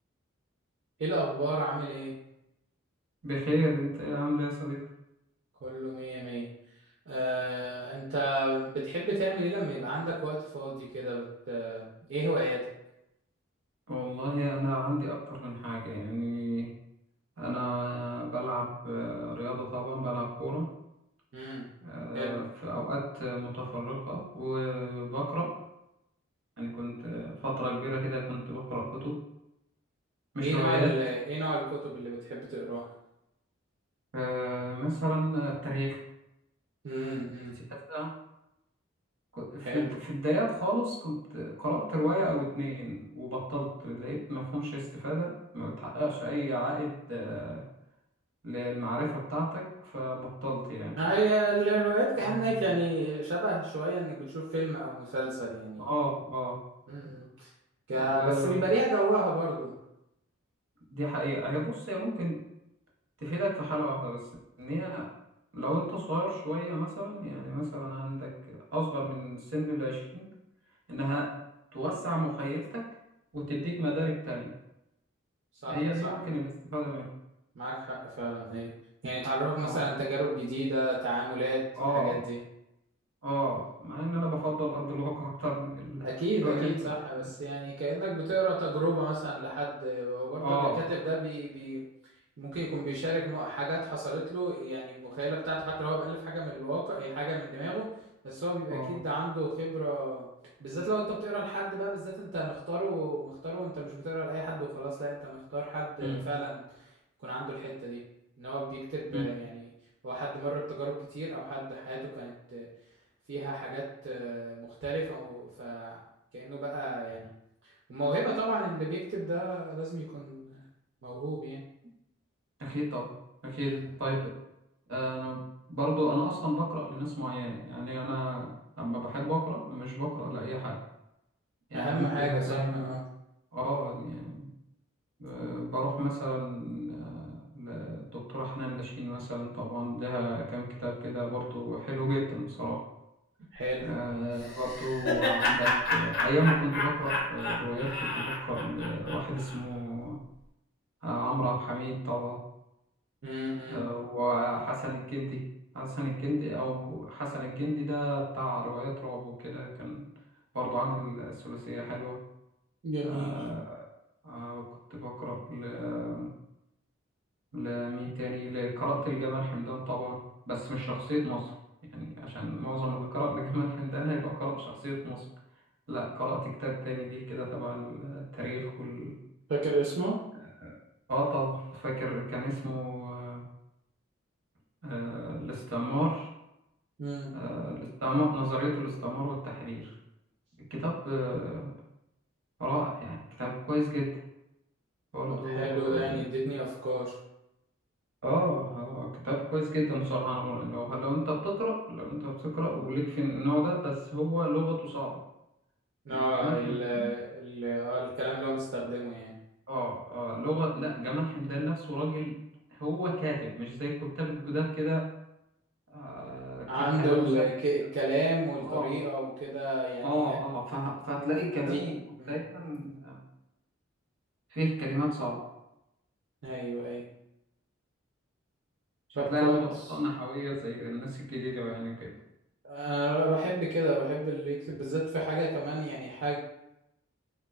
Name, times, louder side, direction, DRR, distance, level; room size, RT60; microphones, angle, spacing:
voice 1, 1.0-2.2 5.6-6.5 7.1-12.6 21.3-21.6 22.1-22.4 30.4-32.8 36.8-37.5 39.6-39.9 51.0-55.9 56.9-57.5 57.9-59.7 71.0-71.2 75.6-76.2 77.6-78.7 79.0-81.6 81.9-82.4 86.0-91.8 92.4-97.9 98.2-100.3 100.6-106.6 107.2-108.0 108.4-109.7 110.0-112.7 113.3-116.0 116.3-117.3 117.9-120.6 121.0-121.6 123.6-123.8 131.7-133.0 143.5-143.9 153.2-153.8 162.8-163.5 179.5-180.2 187.0-187.3 195.3-197.2 206.1-209.3 210.7-210.8 216.7-220.4 221.5-222.3 226.4-227.0 229.1-229.6 232.6-236.4, right 2 dB, 55° right, -5 dB, 0.4 m, -32 dB
voice 2, 3.2-4.9 13.9-16.7 17.4-20.7 21.8-25.5 26.6-29.2 30.3-30.9 34.1-36.0 37.9-38.1 39.3-47.6 48.4-51.0 52.2-52.4 55.8-56.6 57.9-58.6 60.9-62.4 63.2-64.3 64.6-65.1 65.5-70.2 70.9-71.4 71.7-72.9 73.3-74.5 75.6-77.1 79.5-79.8 81.8-82.2 83.2-86.1 86.4-86.7 87.1-87.3 90.4-90.8 98.7-99.0 106.0-106.2 109.1-109.2 122.6-123.1 123.4-124.3 124.9-125.4 125.7-130.8 131.7-133.0 133.5-134.5 135.2-142.8 143.8-150.2 151.0-152.4 153.7-155.4 155.7-160.0 160.5-162.2 163.0-163.8 164.2-166.3 167.5-170.2 170.5-171.5 171.9-175.2 175.9-179.2 180.6-180.8 181.1-183.4 184.8-186.3 187.3-189.9 190.7-191.7 192.6-194.2 195.1-196.2 198.2-205.2 206.1-207.0 209.7-212.3 212.7-215.1 215.9-217.5 218.6-218.9 220.0-222.0 222.3-223.2 224.5-225.4 229.3-232.1, equal, 75° right, -2 dB, 0.8 m, -33 dB
Laughter, 144.4-149.6, left 2 dB, 50° left, 0.4 m, -30 dB
2.8 x 2.1 x 2.2 m, 0.83 s
head